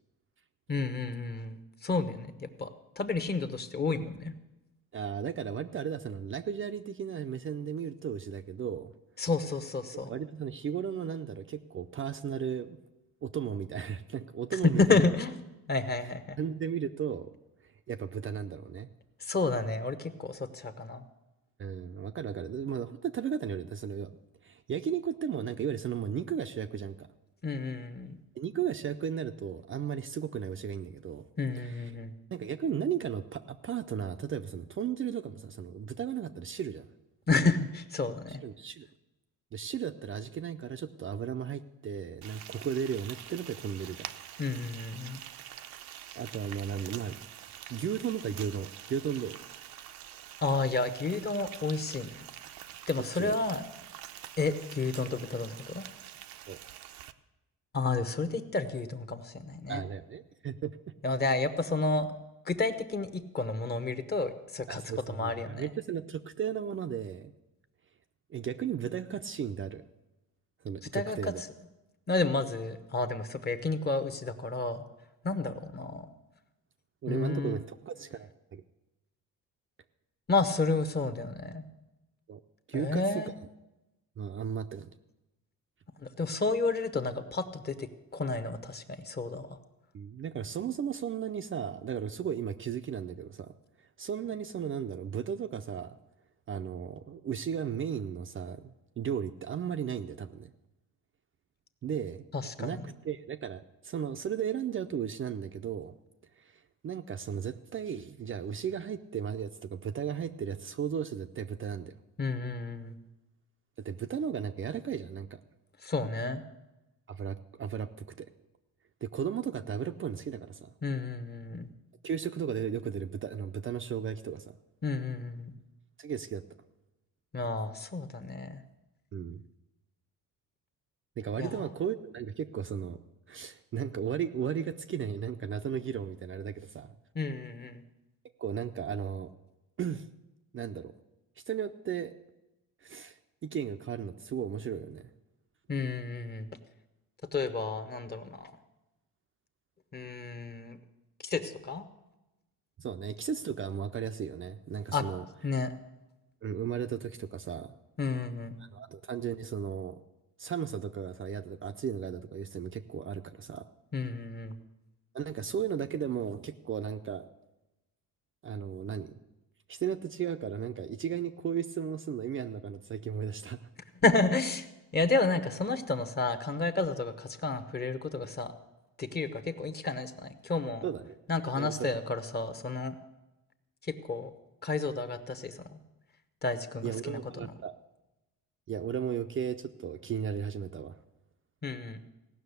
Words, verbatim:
うんうんうんうん。そうだよね。やっぱ食べる頻度として多いもんね。ああ、だから割とあれだ、そのラグジュアリー的な目線で見ると牛だけど、そうそうそうそ割とその日頃のなんだろう、結構パーソナルお供みたいな、なんかおう。供みたいなはいはいはいはい。感じで見ると、やっぱ豚なんだろうね。そうだね。俺結構そっち派かな。うん、わかるわかる。まあ、本当に食べ方によるんだ。その、焼肉ってもうなんかいわゆるそのもう肉が主役じゃんか。うんうん肉が主役になるとあんまりすごくない牛がいいんだけど、うん。うんうんうんなんか逆に何かのパ、パートナー、例えばその豚汁とかもさ、その豚がなかったら汁じゃん。うん。そうだね。汁の汁。で、汁だったら味気ないからちょっと油も入って、なんかコク出るよねってので飛んでるじうんうんうんゃん。あとはまあなんで、まあ、牛丼とか牛丼。牛丼どう？うん。ああ、いや、牛丼美味しいね。でもどっちがいい？それは、え、牛丼と豚丼ってこと？そう。ああー、でもそれで言ったら牛丼かもしれないああ、だね。よね。でも、でやっぱその、具体的に一個のものを見ると、それあ、勝つこともあそうそう。めっちゃるよね。その特定のもので、え逆に豚が勝つシーンってある？その豚が特定で。勝つ。まあでもまず、ああ、でもそっか、焼肉は牛だから、なんだろうな。う俺今んところーん。特勝しかないんだけど。まあ、それはそうだよね。牛カツとか、えまああんまって感じ。えー、でもそう言われるとなんかパッと出てこないのは確かにそうだわ。うんだからそもそもそんなにさ、だからすごい今気づきなんだけどさ、そんなにそのなんだろう、豚とかさ、あの、牛がメインのさ、料理ってあんまりないんだよ、多分ね。で、確かに。なくて、だから、その、それで選んじゃうと牛なんだけど、なんかその絶対、じゃあ牛が入ってるやつとか豚が入ってるやつ想像して絶対豚なんだよ。うんうんうん。だって豚の方がなんか柔らかいじゃん、なんかそうね。油、油っぽくて。で、子供とかって油っぽいの好きだからさ、うんうん給食とかでよく出る豚、あの豚の生姜焼きとかさ、うん。うんうんうん。すげえ好きだった。まあ、そうだね。うん。なんかいや、割とまあこういうのなんか結構その、なんか終わり、終わりが尽きないなんか謎の議論みたいなあれだけどさ、うんうんうん。結構なんかあの、なんだろう。人によって意見が変わるのってすごい面白いよね。うんうんうんうん。例えば、なんだろうな。うーん、季節とか。そうね。季節とかも分かりやすいよね。なんかその、あ、ね。うん、生まれた時とかさ、うんうんあの、あと単純にその、寒さとかがさ、嫌だとか、暑いのが嫌だとかいう人も結構あるからさ、うん。うんうんなんかそういうのだけでも結構なんか、あの、何人によって違うから、なんか一概にこういう質問をするの意味あるのかなって最近思い出した。うん。いや、でもなんかその人のさ、考え方とか価値観が触れることがさ、できるから結構いい機会なんじゃない？今日もそうだね。なんか話したうんそう。からさ、その、結構解像度上がったし、その、大地君いや、が好き俺もなことの。上がった。いや、俺も余計ちょっと気になり始めたわ。うんうん。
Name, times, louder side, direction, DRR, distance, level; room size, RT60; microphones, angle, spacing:
voice 1, 0.7-1.5 1.8-2.7 3.0-4.3 9.2-10.1 14.5-15.4 15.7-16.4 19.2-21.0 27.4-28.2 31.4-32.1 37.3-38.4 44.4-45.2 50.4-52.2 52.9-53.6 54.4-55.8 57.7-59.8 61.0-62.1 62.4-65.7 70.8-71.3 72.1-74.8 75.2-76.1 77.1-77.6 80.3-81.6 82.7-83.3 86.0-89.6 102.3-102.9 112.2-113.0 115.8-116.4 120.8-121.7 124.8-125.5 127.3-128.6 131.4-131.6 137.1-137.8 145.7-146.5 147.3-148.5 149.9-150.8 151.2-151.8 154.9-155.0 155.4-155.7 158.0-158.6 163.9-164.6 174.0-174.7 174.9-178.5 179.0-180.8 181.3-183.0 183.8-184.3 184.6-185.6 186.4-187.5 191.6-192.0, left 3 dB, 30° left, 10 dB, 0.9 m, -31 dB
voice 2, 4.9-8.9 10.0-12.8 13.2-15.0 16.4-17.3 17.6-18.9 21.6-24.1 24.4-27.1 28.4-31.2 31.6-31.9 32.3-36.9 38.4-38.9 39.5-44.1 46.2-47.2 47.7-49.4 53.1-53.4 56.5-56.6 59.7-60.7 64.7-67.3 68.3-69.8 70.6-71.4 77.0-78.6 82.3-82.4 82.7-83.2 84.2-84.9 89.9-93.5 94.0-96.0 96.5-100.5 101.8-102.2 102.6-106.0 106.4-112.0 113.8-115.4 117.1-118.3 119.0-120.7 122.0-124.6 126.0-126.4 129.1-129.4 131.2-133.0 133.3-136.9 138.4-139.3 139.8-140.1 140.5-140.9 141.5-142.1 142.8-145.1 152.8-155.2 156.4-157.7 158.7-160.0 160.4-163.7 165.1-167.3 168.4-169.2 169.7-173.6 180.8-181.2 181.6-181.9 186.8-187.7 188.7-191.0, right 8 dB, 35° right, 8 dB, 0.5 m, -35 dB
Frying (food), 42.2-57.1, right 12 dB, 85° right, 0.7 m, -46 dB
16.5 x 6.1 x 8.1 m, 0.99 s
cardioid pair, 120°, 35 cm